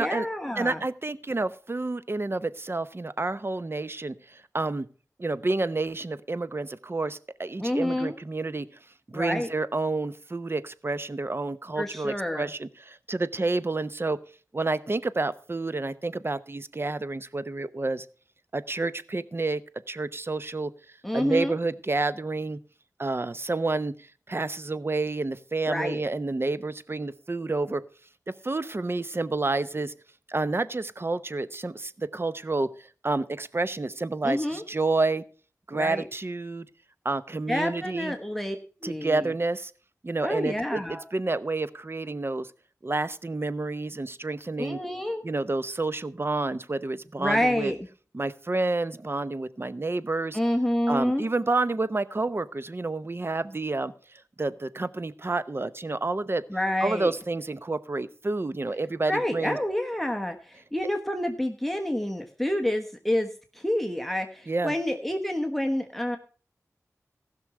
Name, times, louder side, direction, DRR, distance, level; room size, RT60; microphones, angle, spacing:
voice 1, 0.0-0.8 7.6-8.1 9.1-9.5 11.8-12.5 21.0-21.5 25.7-26.0 34.2-34.6 35.7-36.0 37.5-38.6 38.8-39.3 40.2-41.0 44.6-45.2 47.2-47.8 50.3-51.3 56.5-57.1 59.1-66.2, left 1 dB, 5° left, 5 dB, 1.2 m, -28 dB
voice 2, 0.6-4.9 5.2-8.7 9.1-14.2 14.5-18.1 18.5-19.6 19.9-20.7 21.1-22.6 23.0-27.8 28.4-29.9 30.3-32.7 33.0-35.2 35.7-36.7 37.0-38.1 38.8-39.7 40.0-40.8 41.1-42.5 42.8-44.8 45.2-47.7 48.1-50.4 50.9-53.9 54.4-56.4 56.8-59.6 64.5-64.7, right 3 dB, 40° right, 15 dB, 0.8 m, -29 dB
15.5 x 6.2 x 6.1 m, 0.40 s
wide cardioid pair, 50°, 6 cm